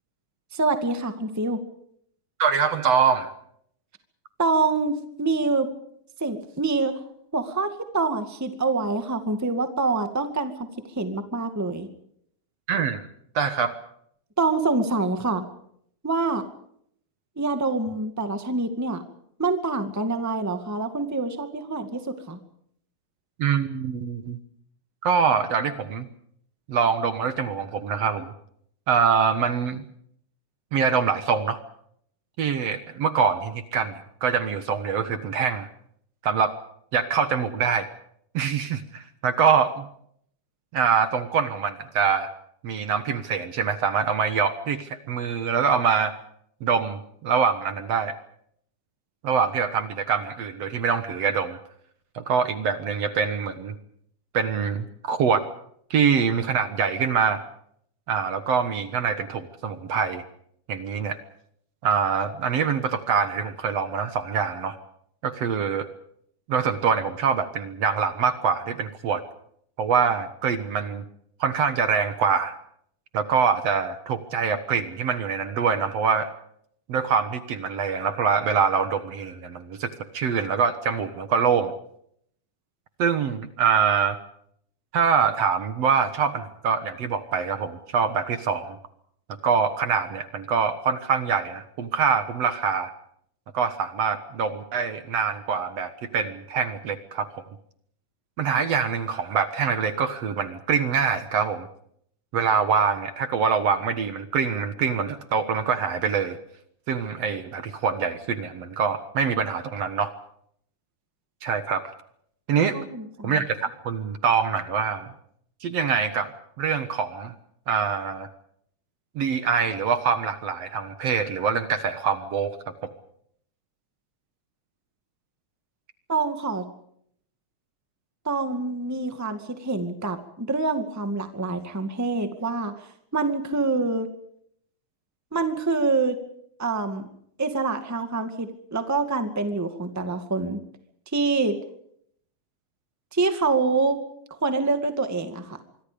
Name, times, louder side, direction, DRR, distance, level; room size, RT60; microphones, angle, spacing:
voice 1, 0.5-1.6 4.4-5.7 6.2-6.9 7.3-10.7 10.9-11.9 14.4-15.4 16.0-16.4 17.4-19.0 19.4-22.4 112.7-113.3 126.1-126.6 128.2-134.1 135.3-136.2 136.6-137.1 137.4-140.6 141.1-141.6 143.1-144.0 144.4-145.6, right 3 dB, 5° right, 7 dB, 1.5 m, -26 dB
voice 2, 2.4-3.3 12.7-13.1 13.4-13.8 23.4-24.4 25.0-26.1 26.7-28.3 28.9-29.8 30.7-31.6 32.4-35.7 36.2-36.5 36.9-37.9 38.3-39.9 40.7-42.3 42.6-46.1 46.6-48.1 49.2-51.6 52.2-53.8 54.3-55.4 55.9-57.4 58.1-60.2 60.7-61.2 61.8-64.8 65.2-65.9 66.5-69.2 69.8-71.0 71.4-72.5 73.1-76.3 76.9-81.7 83.0-84.2 84.9-88.8 89.4-92.9 93.5-97.3 98.4-101.7 102.3-106.4 106.9-110.1 111.4-111.8 112.5-112.8 113.2-115.1 115.6-116.3 116.6-117.3 117.7-118.3 119.2-122.6 122.8-122.9, right 6 dB, 60° right, 10 dB, 2.3 m, -24 dB
25.5 x 24.0 x 5.2 m, 0.68 s
omnidirectional pair, 3.6 m